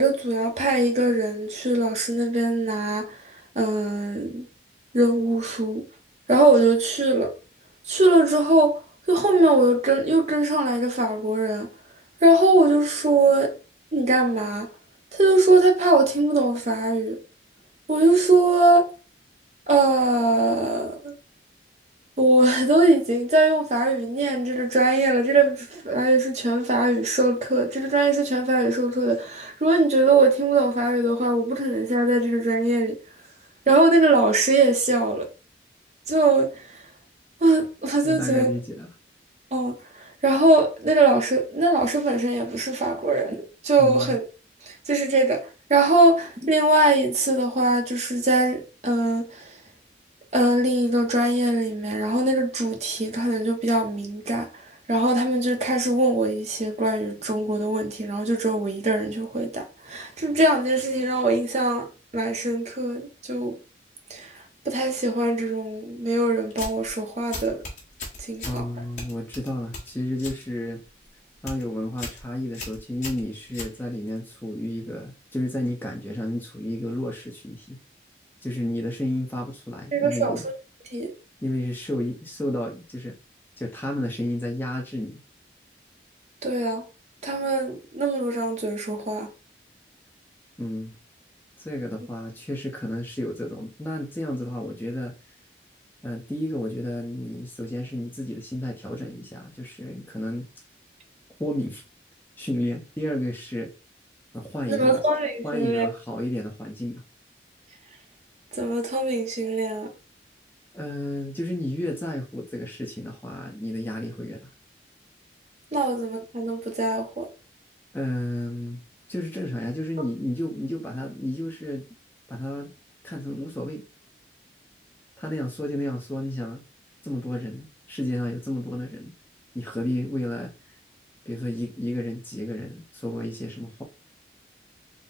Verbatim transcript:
就主要派一个人去老师那边拿，嗯，任务书，然后我就去了。去了之后，就后面我又跟又跟上来一个法国人，然后我就说你干嘛？他就说他怕我听不懂法语，我就说呃，我都已经在用法语念这个专业了，这个法语是全法语授课，这个专业是全法语授课的。如果你觉得我听不懂法语的话，我不可能现在在这个专业里。然后那个老师也笑了，就，嗯，我就觉得，哦，然后那个老师，那老师本身也不是法国人，就很，就是这个。然后另外一次的话，就是在嗯。呃，另一个专业里面，然后那个主题可能就比较敏感，然后他们就开始问我一些关于中国的问题，然后就只有我一个人去回答，就这两件事情让我印象蛮深刻，就不太喜欢这种没有人帮我说话的情况。嗯，我知道了，其实就是当有文化差异的时候，其实你是在里面处于一个，就是在你感觉上你处于一个弱势群体。就是你的声音发不出来，这个少数群体，因为是受受到就是就他们的声音在压制你。对啊，他们那么多张嘴说话。嗯，这个的话确实可能是有这种，那这样子的话，我觉得，呃，第一个我觉得你首先是你自己的心态调整一下，就是可能脱敏训练。第二个是，呃、换一个换一个好一点的环境吧。怎么脱敏训练啊？嗯、呃，就是你越在乎这个事情的话，你的压力会越大。那我怎么才能不在乎？嗯，就是正常呀，就是你你就你就把它你就是把它看成无所谓。他那样说就那样说，你想这么多人，世界上有这么多的人，你何必为了，比如说一一个人几个人说过一些什么话？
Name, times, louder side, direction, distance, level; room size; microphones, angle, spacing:
voice 1, 0.0-3.2 3.6-4.4 4.9-5.8 6.3-7.3 7.9-8.8 9.1-11.7 12.2-13.5 13.9-14.7 15.1-17.2 17.9-18.9 19.7-21.1 22.2-33.0 33.7-35.3 36.1-36.6 37.4-38.5 39.5-39.7 40.2-44.3 44.7-49.5 50.3-54.5 54.9-61.9 62.1-63.6 64.1-64.3 64.6-67.6 68.2-68.6 79.9-80.5 80.9-81.1 86.4-86.8 87.2-89.3 104.7-105.9 108.5-109.9 115.7-117.3, right 2 dB, 40° right, 0.7 m, -21 dB
voice 2, 38.0-38.9 43.8-44.2 68.4-70.8 71.4-77.8 78.4-80.4 81.4-83.1 83.6-85.2 90.6-90.9 91.6-95.2 96.0-100.5 101.4-101.8 102.4-103.7 104.3-105.0 105.4-107.0 110.7-114.5 115.8-115.9 117.9-118.8 119.1-121.9 122.3-122.7 123.0-123.8 125.2-126.6 127.0-129.1 129.5-130.5 131.3-133.8, left 1 dB, 10° left, 0.7 m, -31 dB
sound 1, 66.5-66.9 67.3-68.6 69.0-70.4 70.7-71.1 71.3-71.6 72.0-72.2 72.5-74.2, left 2 dB, 40° left, 1.3 m, -36 dB
3.7 x 2.1 x 4.1 m
head